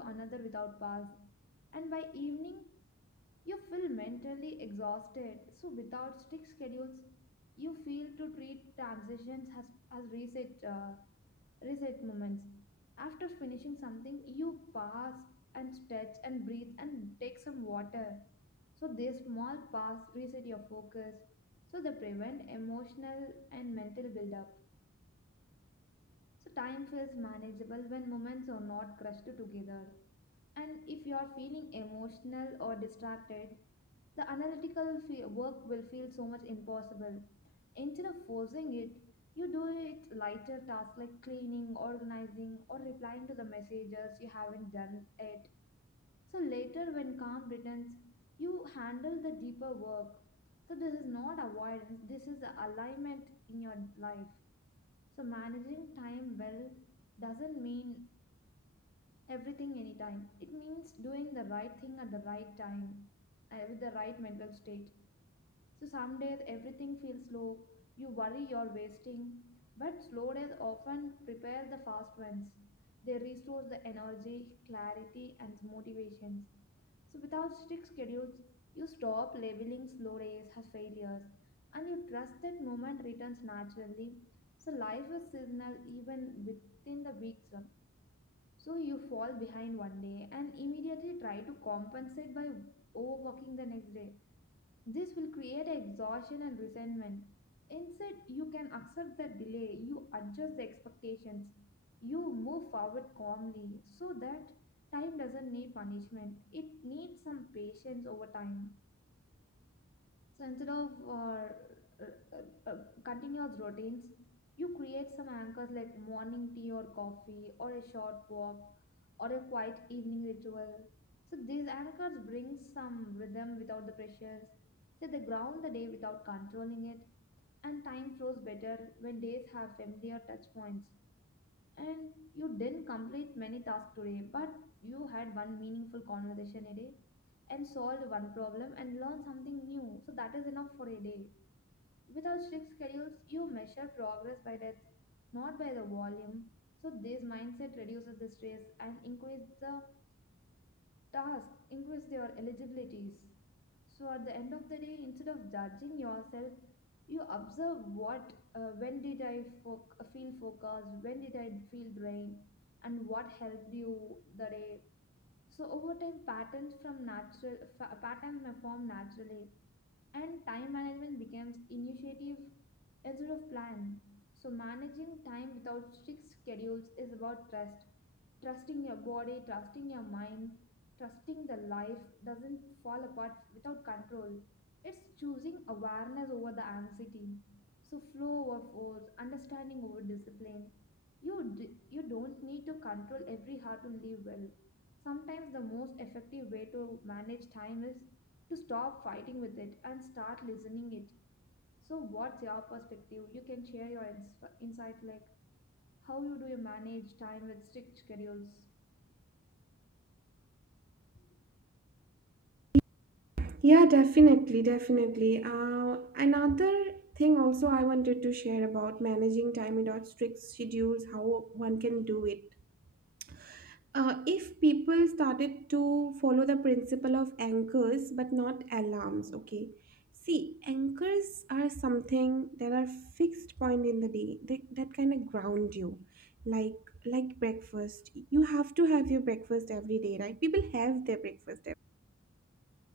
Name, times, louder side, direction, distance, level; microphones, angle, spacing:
voice 1, 0.0-1.3 1.7-2.8 3.5-7.2 7.6-11.1 11.6-12.6 13.0-18.3 18.8-21.3 21.7-24.7 26.5-30.1 30.6-33.6 34.2-37.3 37.7-45.5 46.3-50.2 50.7-54.4 55.2-56.9 57.2-58.1 59.3-63.1 63.5-65.1 65.8-72.7 73.0-76.6 77.1-81.4 81.7-87.7 88.6-94.2 94.9-97.4 97.7-101.7 102.0-104.6 104.9-108.8 110.4-114.3 114.6-118.8 119.2-120.9 121.3-124.6 125.0-127.1 127.6-130.9 131.7-137.0 137.5-141.5 142.1-145.0 145.3-146.5 146.8-150.0 151.1-153.4 153.9-156.7 157.1-162.5 162.8-164.9 165.5-169.6 170.1-172.6 173.0-177.9 178.4-180.7 181.0-184.5 184.8-190.8 191.2-194.7 195.0-198.2 198.5-201.2 201.8-205.3 206.0-208.7, left 3 dB, 45° left, 1.0 m, -42 dB
voice 2, 213.4-222.4 223.3-229.8 230.3-236.8 237.0-241.7, right 3 dB, 45° right, 0.6 m, -29 dB
head